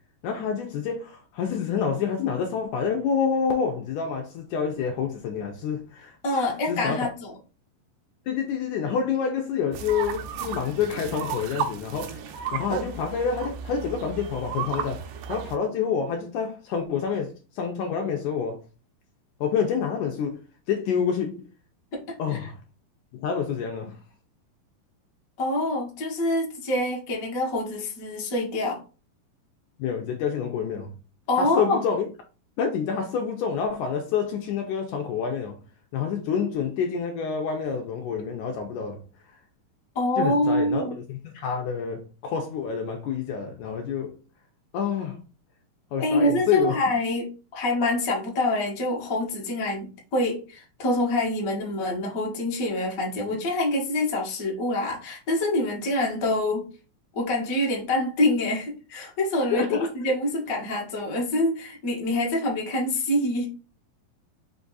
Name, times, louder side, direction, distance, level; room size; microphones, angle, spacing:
voice 1, 0.2-7.0 8.3-18.6 19.4-20.4 20.7-21.5 22.2-22.6 23.1-24.0 29.8-30.9 31.4-32.1 32.6-35.6 35.9-39.0 40.2-44.1 44.7-45.2 45.9-46.8 59.5-59.9, left 6 dB, 80° left, 1.8 m, -28 dB
voice 2, 6.2-7.3 21.9-22.0 25.4-28.8 31.3-31.8 39.9-41.0 46.0-56.6 57.1-63.5, left 1 dB, 65° left, 0.8 m, -26 dB
sound 1, 9.7-15.6, right 7 dB, 80° right, 1.9 m, -34 dB
5.2 x 2.4 x 3.9 m
omnidirectional pair, 4.0 m